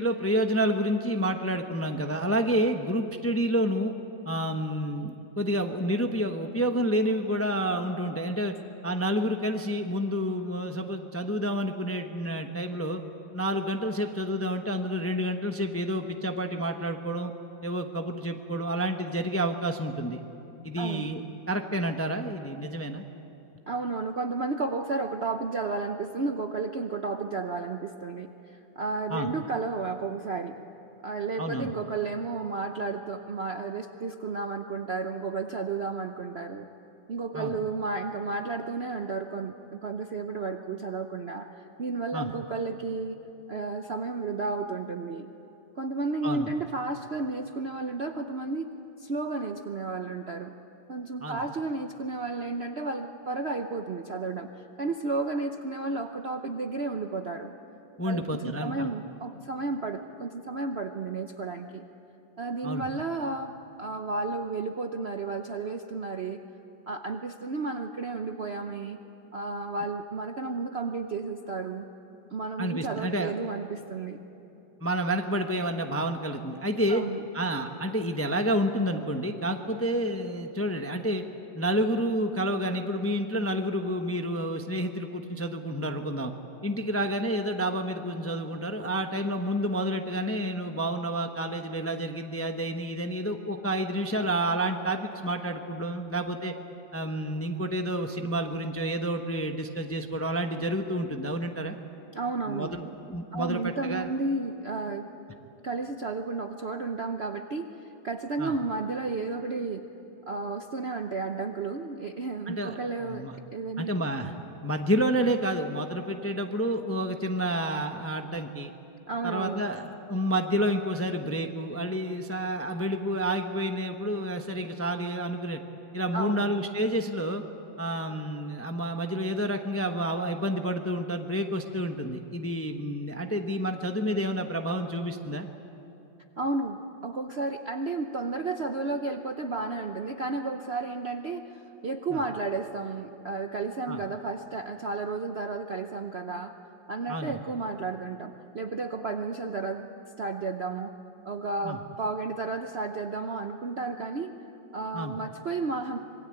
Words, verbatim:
లో ప్రయోజనాల గురించి మాట్లాడుకున్నాం కదా! అలాగే గ్రూప్ స్టడీలోను ఆహ్, హ్మ్, కొద్దిగా నిరుపయోగం ఉపయోగం లేనివి కూడా ఉంటూ ఉంటాయి. అంటే ఆ నలుగురు కలిసి ముందు ఆహ్, సపోజ్ చదువుదాం అనుకునే న టైంలో నాలుగు గంటల సేపు చదువుదామంటే అందులో రెండు గంటల సేపు ఏదో పిచ్చాపాటి మాట్లాడుకోవడం, ఏవో కబుర్లు చెప్పుకోవడం అలాంటిది జరిగే అవకాశం ఉంటుంది. ఇది అవును. కరెక్టేనంటారా? ఇది నిజమేనా? అవునవును. కొంతమందికి ఒక్కొక్కసారి ఒక టాపిక్ చదవాలనిపిస్తుంది. ఇంకొకళ్ళకి ఇంకో టాపిక్ చదవాలనిపిస్తుంది. ఆహ్, ఆ! రెండు కలవవు ఒక్కొక్కసారి. ఆహ్, లేకపోతే అవునవును. ఇంకొకళ్ళేమో మాట్లాడుతూ మా రెస్ట్ తీసుకుందాం అనుకుంటారు. ఇంకొకళ్ళు చదువుదాం అనుకుంటారు. ఆ! ఇంకొకళ్ళు మా ఇంకా మాట్లాడుతూనే ఉంటారు కొం కొంతసేపటి వరకు చదవకుండా. దీనివల్ల ఆ! ఇంకొకళ్ళకి ఆహ్, సమయం వృధా అవుతుంటుంది. కొంతమంది అవును. ఏంటంటే ఫాస్ట్‌గా నేర్చుకునే వాళ్ళుంటారు. కొంతమంది స్లోగా నేర్చుకునే వాళ్ళుంటారు. కొంచెం అవును. ఫాస్ట్‌గా నేర్చుకునే వాళ్ళేంటంటే, వాళ్ళకి త్వరగా అయిపోతుంది చదవడం. కానీ స్లోగా నేర్చుకునే వాళ్ళు ఒక్క టాపిక్ దగ్గరే ఉండిపోతారు. వాళ్ళకి కొంచెం ఉండిపోతారు. సమయం అంటారు. ఒక సమయం పడు కొంచెం సమయం పడుతుంది నేర్చుకోవడానికి. ఆహ్, అవును. దీనివల్ల ఆహ్, వాళ్ళు వెళ్ళిపోతున్నారే, వాళ్ళు చదివేస్తున్నారే ఆహ్, అనిపిస్తుంది. మనం ఇక్కడే ఉండిపోయామే, ఆహ్, వాళ్ళు మనకన్నా ముందు కంప్లీట్ చేసేస్తారు. మనం ఏం అనిపిస్తుంది. అంటే చదవట్లేదు అనిపిస్తుంది. మనం వెనకబడిపోయామన్న భావన కలుగుతుంది. అయితే అవును. ఆ! అంటే ఇది ఎలాగా ఉంటుందనుకోండి. కాకపోతే చూడండి అంటే నలుగురు కలవగానే ఇప్పుడు మీ ఇంట్లో నలుగురు మీరు స్నేహితులు కూర్చొని చదువుకుంటున్నారనుకుందాం. ఇంటికి రాగానే ఏదో డాబా మీద కూర్చొని చదువుకుంటారు. ఆ టైంలో ముందు మొదలెట్టగానే "నువ్వు బాగున్నావా? కాలేజీలో ఇలా జరిగింది, అదని, ఇదని" ఏదో ఒక ఐదు నిమిషాలు ఆ- అలాంటి టాపిక్స్ మాట్లాడుకోవడం. లేపోతే ఆహ్, హ్మ్, ఇంకోటేదో సినిమాల గురించో ఏదో ఒకటి డిస్కస్ చేసుకోవడం అలాంటివి జరుగుతూ ఉంటుంది. అవునంటారా? అవునవును. మొదలు అవును. మొదలు పెట్టగా ఇంతమంది ఆహ్, కలిసి చదువుకుని ఒక చోట ఉంటాం కాబట్టి, ఆ! ఖచ్చితంగా మధ్యలో ఏదో ఒకటి ఆహ్, వస్తూనే ఉంటాయి అడ్డంకులు. ఎ అంటే ఇంకొకళ్ళు మ ఏదైనా అంటే మ మధ్యలోననే కాదు. మొదలుపెట్టేటప్పుడు ఒక చిన్న అడ్డంకి. తర్వాత అవునవును. మధ్యలో ఇంకోసారి బ్రేకు. మళ్ళీ సా వెళ్ళిపో ఆగిపోయినప్పుడు సరే ఇంక చాలు అనుకునే ఇలా మూడు, అవును. నాలుగు స్టేజెస్‌లో ఆహ్, హ్మ్, మ మధ్యలో ఏదో రకంగా వ వ ఇబ్బంది పడుతూ ఉంటారు. బ్రేకొస్తూ ఉంటుంది. ఇది హ్మ్, అంటే ఇది మన చదువు మీద ఏమైనా ప్రభావం చూపిస్తుందా? అవును. ఒక్కొక్కసారి అంటే తొందరగా చదువులోకెళ్ళిపోతే బానే ఉంటుంది. కానీ ఒక్కొక్కసారి ఏంటంటే ఎక్కువ ఆ! మాట్లాడేస్తాం. ఆహ్, కలిసాం ఆ! కదా! ఫస్ట్ ట చాలా రోజుల తర్వాత కలిసాం కదా! అన్నట్టు అవునండి. ఎక్కువ మాట్లాడుతుంటాం. లేకపోతే ఒక పది నిమిషాల తర్వాత స్టార్ట్ చేద్దాము. ఒక ఆ! పావుగంట తర్వాత స్టార్ట్ చేద్దాము అనుకుంటారు కానీ ఆహ్, అవును. మర్చిపోయి మహా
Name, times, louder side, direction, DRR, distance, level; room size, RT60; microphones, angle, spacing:
voice 1, 0.0-3.9 4.2-8.5 8.8-13.0 13.3-17.3 17.6-20.2 20.6-21.2 21.5-23.0 29.1-29.3 31.4-31.7 37.3-37.5 42.1-42.3 46.2-46.5 51.2-51.4 58.0-58.9 62.6-62.9 72.6-73.3 74.8-77.0 77.3-81.2 81.5-86.3 86.6-96.5 96.9-101.8 102.5-104.1 108.4-108.5 112.5-113.4 113.8-114.3 114.6-118.7 119.2-125.6 125.9-127.4 127.8-135.5 142.1-142.2 143.9-144.0 147.1-147.4 151.6-151.8 154.9-155.2, equal, 10° left, 5 dB, 0.7 m, -29 dB
voice 2, 20.8-21.1 23.7-30.5 31.0-36.7 37.1-43.2 43.5-45.3 45.8-48.7 49.0-50.5 50.9-57.5 58.0-61.8 62.4-63.5 63.8-66.4 66.9-69.0 69.3-71.8 72.3-74.2 76.9-77.3 102.1-102.7 103.3-105.1 105.6-107.7 108.0-109.8 110.3-113.3 113.5-113.9 119.1-119.6 126.1-126.5 136.4-146.5 146.9-149.9 150.2-150.9 151.2-154.3 154.7-156.0, right 3 dB, 50° right, 5 dB, 0.8 m, -32 dB
26.0 x 21.0 x 8.8 m, 2.9 s
omnidirectional pair, 2.0 m